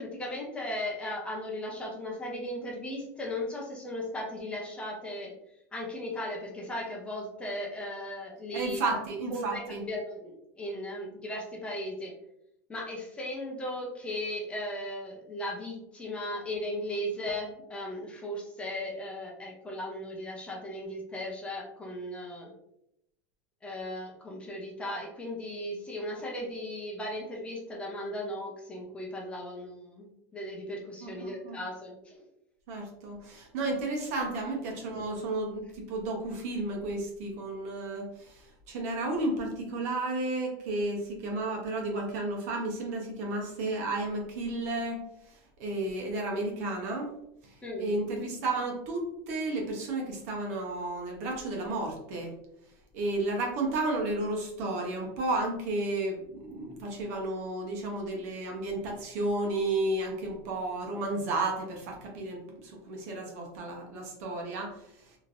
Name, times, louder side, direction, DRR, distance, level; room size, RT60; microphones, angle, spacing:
voice 1, 0.0-5.3 5.7-8.8 9.3-12.1 12.7-22.5 23.6-30.0 30.3-32.2 47.6-47.9, left 1 dB, 10° left, -2 dB, 0.6 m, -37 dB
voice 2, 8.5-9.8 31.0-31.6 32.7-45.0 45.6-47.1 47.4-52.3 52.9-64.8, right 2 dB, 60° right, 0 dB, 1.0 m, -32 dB
3.2 x 2.9 x 2.5 m, 0.79 s
supercardioid pair, 160°, 9 cm